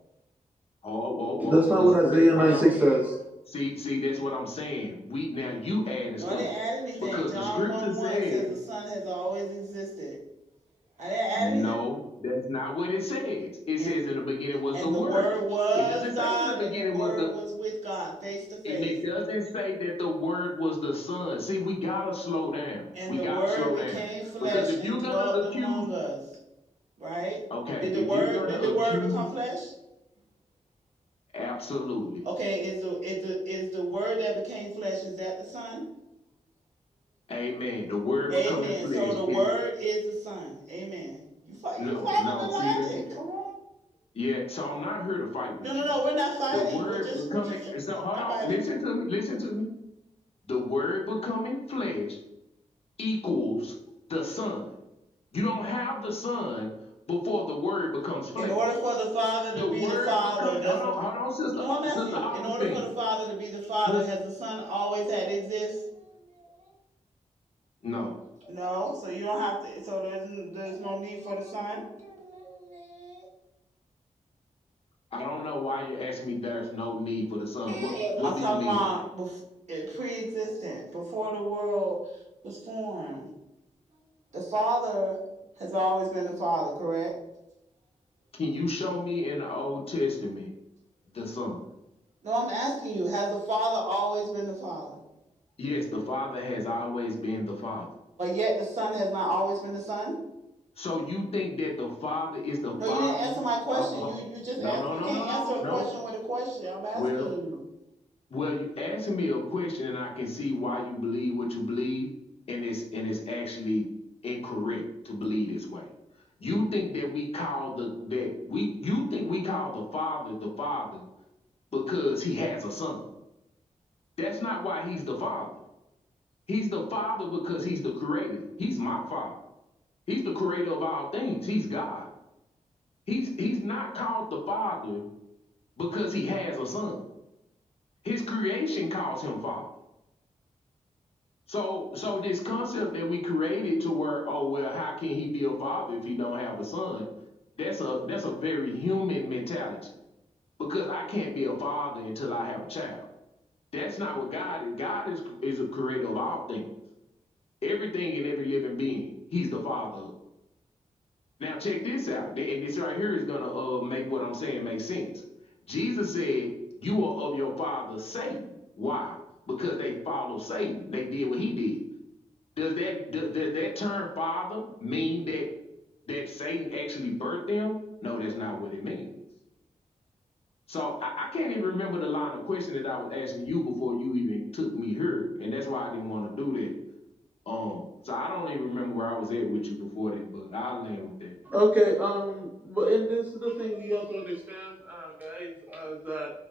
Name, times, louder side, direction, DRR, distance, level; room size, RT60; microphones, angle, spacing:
voice 1, 0.8-2.7 3.5-6.5 7.0-8.5 11.4-15.3 15.7-17.3 18.6-24.0 24.4-25.8 27.5-29.2 31.3-32.3 37.3-39.4 41.8-42.9 44.1-45.7 46.5-49.7 50.4-52.2 53.0-53.7 54.1-54.7 55.3-56.7 57.1-58.6 59.6-61.6 61.9-62.8 63.9-64.0 67.8-68.1 75.1-78.9 88.4-90.5 91.1-91.6 95.6-97.9 100.8-103.4 103.7-104.1 104.6-105.8 106.9-107.3 108.3-112.1 112.5-113.9 114.2-115.9 116.4-121.0 121.7-123.0 124.2-125.5 126.5-129.3 130.1-132.1 133.1-135.0 135.8-137.0 138.0-139.6 141.5-147.1 147.6-150.0 150.6-153.1 153.7-156.7 157.6-160.1 161.4-165.1 165.7-166.5 166.8-169.2 169.5-171.8 172.6-175.5 176.1-177.7 178.0-179.1 180.7-186.7 187.5-191.4, left 2 dB, 50° left, 0 dB, 0.9 m, -31 dB
voice 2, 1.4-3.2 191.4-196.3, equal, 15° right, -3 dB, 1.0 m, -24 dB
voice 3, 6.2-10.2 11.0-11.7 13.8-14.0 14.7-18.9 22.9-26.2 27.0-27.4 27.8-29.7 32.2-35.8 38.3-43.5 45.6-47.7 48.1-48.6 58.4-60.9 61.6-65.8 66.4-66.5 68.4-73.3 77.7-79.4 79.7-82.0 82.4-83.3 84.3-85.2 85.6-87.1 92.2-95.0 98.2-100.2 102.8-107.6, right 1 dB, 65° right, -4 dB, 1.3 m, -30 dB
4.5 x 3.9 x 2.4 m, 0.90 s
wide cardioid pair, 155°, 13 cm